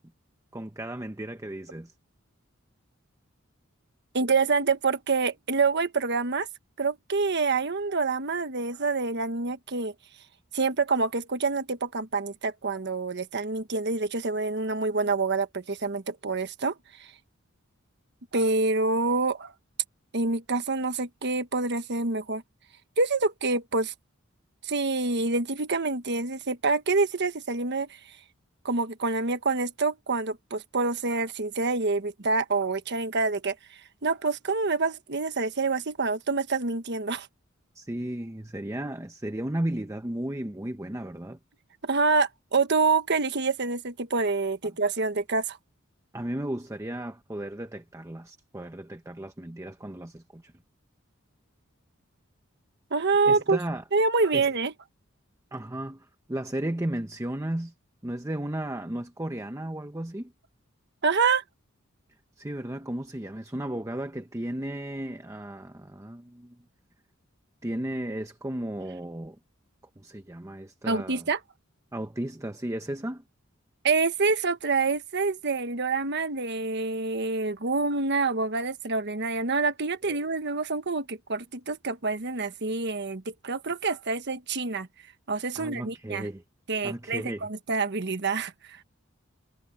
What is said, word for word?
con cada mentira que dices. Interesante porque luego hay programas, creo que hay un drama de eso de la niña que siempre como que escuchan a tipo campanista cuando le están mintiendo y de hecho se ven una muy buena abogada precisamente por esto. Pero en mi caso no sé qué podría ser mejor. Yo siento que pues sí, identifica mentiras, dice, ¿para qué decirles y salirme como que con la mía con esto cuando pues puedo ser sincera y evitar o echar en cara de que, no, pues ¿cómo me vas, vienes a decir algo así cuando tú me estás mintiendo? Sí, sería, sería una habilidad muy, muy buena, ¿verdad? Ajá, ¿o tú qué elegirías en este tipo de situación de caso? A mí me gustaría poder detectarlas, poder detectar las mentiras cuando las escucho. Ajá, pues Esta, estaría muy es, bien, ¿eh? ajá, la serie que mencionas, ¿no es de una, no es coreana o algo así? Ajá, Sí, ¿verdad? ¿Cómo se llama? Es una abogada que tiene, ah, tiene, es como, ¿cómo se llama esta? autista. Autista, sí, ¿es esa? Esa es otra, ese es del drama de una abogada extraordinaria. No, lo que yo te digo es luego son como que cortitos que aparecen así en TikTok. Creo que hasta esa es China. O sea, es Ah, una ok, niña que ok. crece con esta habilidad.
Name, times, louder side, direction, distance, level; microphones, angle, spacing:
voice 1, 0.5-1.9 37.7-41.4 46.1-50.5 53.3-53.8 54.3-54.5 55.5-57.7 58.0-60.3 62.4-66.6 67.6-69.4 70.0-71.3 71.9-73.2 80.0-80.2 85.5-86.4 86.8-87.5, right 1 dB, 15° right, 0.9 m, -34 dB
voice 2, 4.1-6.5 6.8-9.9 10.5-16.7 17.0-17.1 18.3-19.5 20.1-22.4 23.0-23.9 24.6-28.0 28.6-33.5 34.0-37.3 41.8-45.6 52.9-53.6 53.9-54.7 61.0-61.4 70.9-71.4 73.8-84.9 85.3-86.3 86.7-88.5, right 3 dB, 55° right, 1.3 m, -27 dB
head